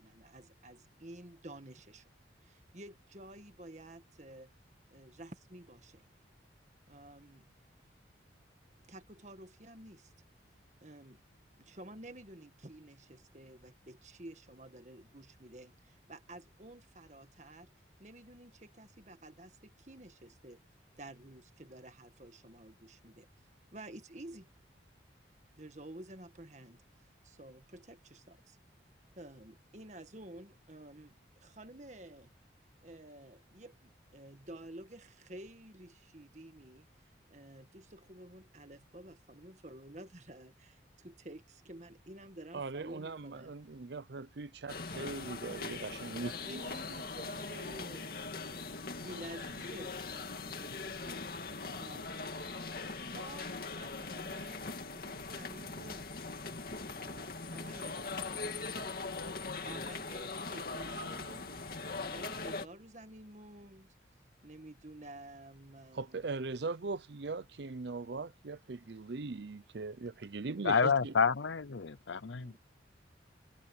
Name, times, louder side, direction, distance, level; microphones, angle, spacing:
voice 1, 0.0-2.1 2.4-4.5 4.9-6.2 6.9-7.6 8.9-10.1 10.8-11.2 11.6-17.7 18.0-20.6 21.0-23.3 23.7-24.5 25.6-28.6 29.2-32.3 32.8-43.6 46.5-52.4 53.1-56.2 56.9-58.1 58.4-61.6 62.0-63.9 64.4-66.4 72.3-72.6, right 1 dB, 40° right, 1.7 m, -51 dB
voice 2, 42.5-46.6 65.9-71.1, right 3 dB, 65° right, 0.6 m, -40 dB
sound 1, 44.7-62.7, left 3 dB, 50° left, 2.4 m, -41 dB
voice 3, 70.6-72.6, left 5 dB, 80° left, 0.7 m, -29 dB
head